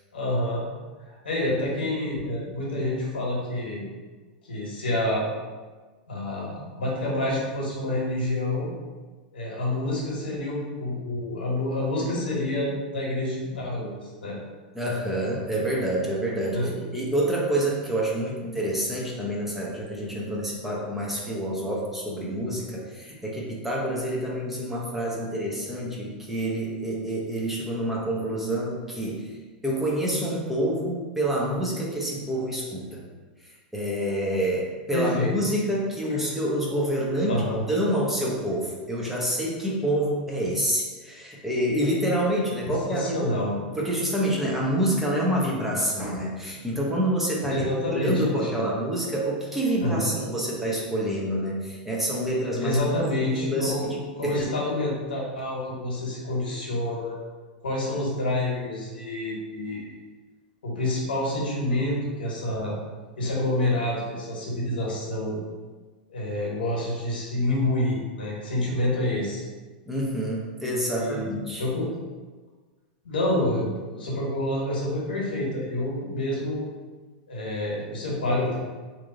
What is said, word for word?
Aham. É, e até quem eh, muita gente fala que que se a a matemática fosse uma religião, eh, a música seria o o o a mu a música seria da igreja de Pitágoras, né. Aham, é verdade, é verdade. É. E outra coisa que eu acho muito interessante também nessa, já que a gente entrou nesse papo mais filosófico sobre música, é que Pitágoras ele também disse uma frase interessante que ele, e- e- ele chegou numa conclusão que eu conheço um povo pela música que esse povo escuta. É, pela Perfeito. música que os, os governantes Aham. dão ao seu povo. Eu já sei que povo é esse. E, e literalmente, né? Qual que é a vibra... Sensacional. Porque justamente, né? A música ela é uma vibração, né? Então, quando você está ali vibrando Exatamente. com aquela música, o que, que Aham. vibração você está escolhendo, né? É, são letras mais Exatamente. profundas. Qual e- qual estado mental você se condiciona, quais são os drivers e e o principal sentimento que essa esse aglomerado, que essa civilização, eh, gosta de se imbuir, né, que sentimento é esse? Uhum, E exatamente. eu con não, eu sua colocação foi perfeita. Eu mesmo, eh, eu separo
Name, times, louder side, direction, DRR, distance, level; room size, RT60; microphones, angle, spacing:
voice 1, 0.1-0.6 1.1-3.8 4.4-5.3 6.1-8.7 9.3-14.4 16.5-16.9 34.9-35.3 36.1-36.2 37.3-37.6 42.6-43.6 47.5-48.7 49.8-50.1 52.6-57.2 57.6-59.9 60.6-62.8 63.2-65.4 66.1-69.4 70.9-71.2 71.6-71.9 73.0-76.6 77.3-78.6, left 1 dB, 90° left, -3 dB, 1.2 m, -28 dB
voice 2, 14.7-16.6 16.9-29.3 29.6-33.0 33.7-43.1 43.7-47.7 47.9-52.8 53.2-54.5 69.9-71.6, right 1 dB, 5° right, -4 dB, 0.8 m, -27 dB
3.0 x 2.6 x 3.8 m, 1.3 s
hypercardioid pair, 110°, 5 cm